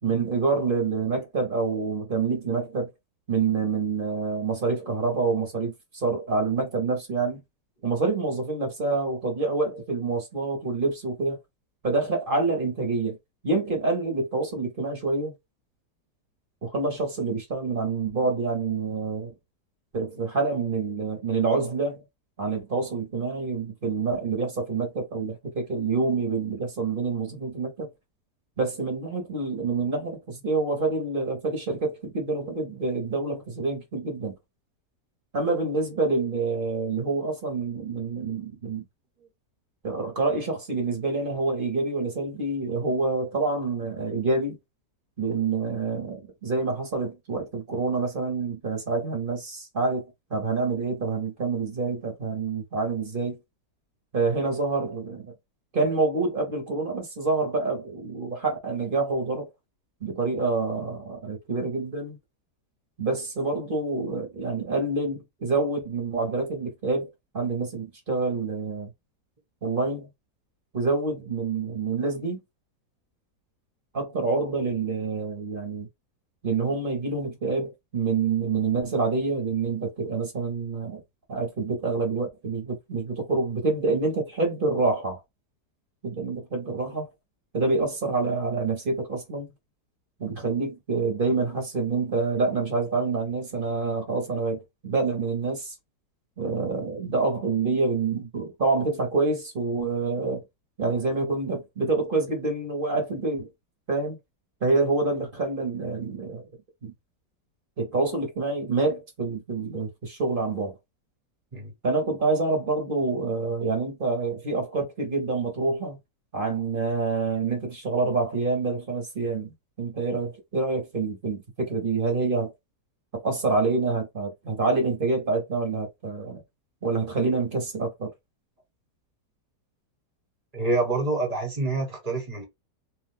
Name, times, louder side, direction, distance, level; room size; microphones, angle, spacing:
voice 1, 0.0-2.9 3.3-7.4 7.8-11.4 11.8-13.2 13.4-15.3 16.6-19.3 19.9-22.0 22.4-27.9 28.6-34.4 35.3-38.8 39.8-44.6 45.2-50.0 50.3-53.4 54.1-55.3 55.7-59.5 60.0-62.2 63.0-67.1 67.3-68.9 69.6-70.1 70.7-72.4 73.9-75.9 76.4-81.0 81.3-85.2 86.0-87.1 87.5-89.5 90.2-95.7 96.4-100.4 100.8-103.5 103.9-104.2 104.6-106.4 106.8-106.9 107.8-110.8 111.8-116.0 116.3-122.5 123.1-126.4 126.8-128.1, right 3 dB, 40° right, 0.8 m, -27 dB
voice 2, 130.5-132.4, right 3 dB, 25° right, 1.2 m, -27 dB
2.6 x 2.2 x 3.4 m
omnidirectional pair, 1.8 m